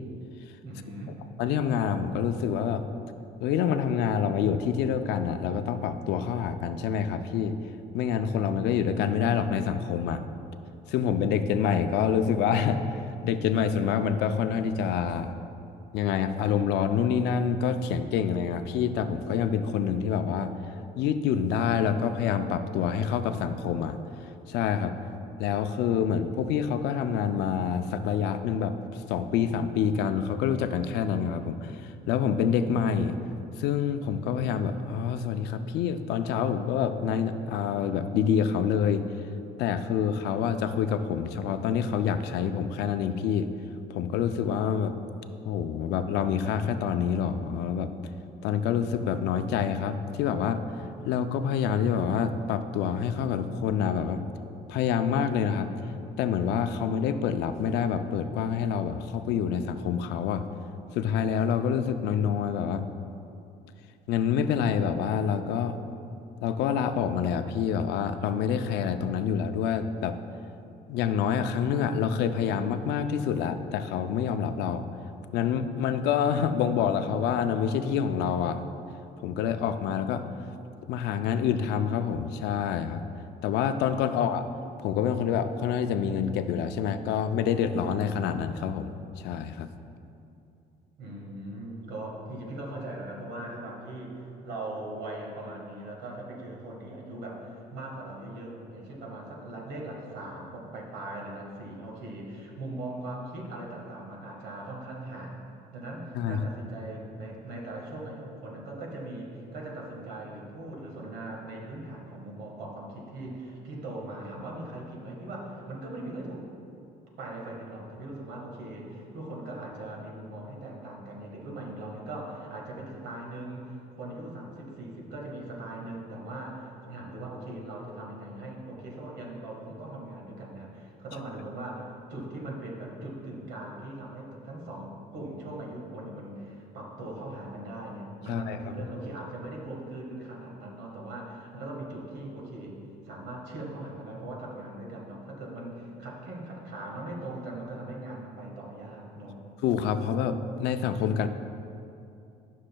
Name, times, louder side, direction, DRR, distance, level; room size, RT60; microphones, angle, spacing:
voice 1, 0.6-1.2 84.1-84.2 91.0-105.4 105.7-116.4 117.2-142.8 143.0-149.4, right 1 dB, 80° right, -1 dB, 1.5 m, -40 dB
voice 2, 1.4-2.8 3.4-7.5 7.9-10.2 10.9-15.3 15.9-20.5 21.0-24.0 24.5-24.9 25.4-33.2 33.6-39.0 39.6-43.5 43.9-44.9 45.4-47.9 48.4-50.6 51.1-54.2 54.7-55.7 56.2-60.4 60.9-62.8 64.1-65.8 66.4-70.2 70.9-74.9 75.3-78.6 79.2-80.2 80.9-83.0 83.4-84.4 84.8-89.7 106.1-106.4 138.3-138.7 149.6-151.3, left 7 dB, 80° left, 10 dB, 0.4 m, -27 dB
11.5 x 6.3 x 2.2 m, 2.7 s
cardioid pair, 110°, 17 cm